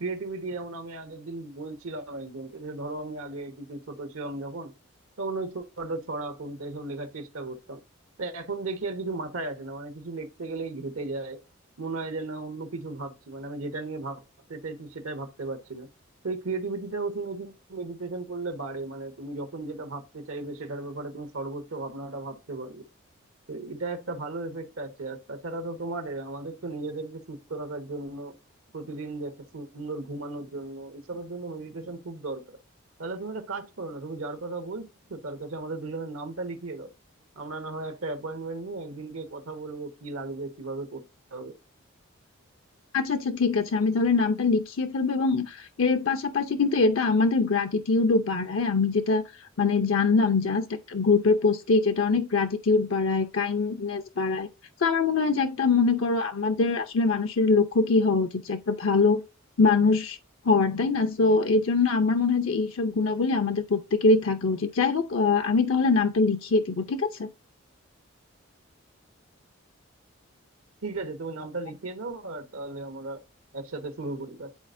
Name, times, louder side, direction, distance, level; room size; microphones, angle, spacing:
voice 1, 0.0-4.7 5.2-7.8 8.2-11.4 11.8-14.2 14.5-15.9 16.2-22.9 23.5-28.4 28.7-32.6 33.0-34.8 35.1-36.9 37.4-41.0 41.3-41.5 70.8-73.2 73.5-74.5, right 3 dB, 85° right, 1.2 m, -35 dB
voice 2, 42.9-49.2 49.6-54.5 54.8-59.2 59.6-60.2 60.4-67.3, left 4 dB, 70° left, 0.6 m, -23 dB
9.6 x 4.2 x 2.6 m
head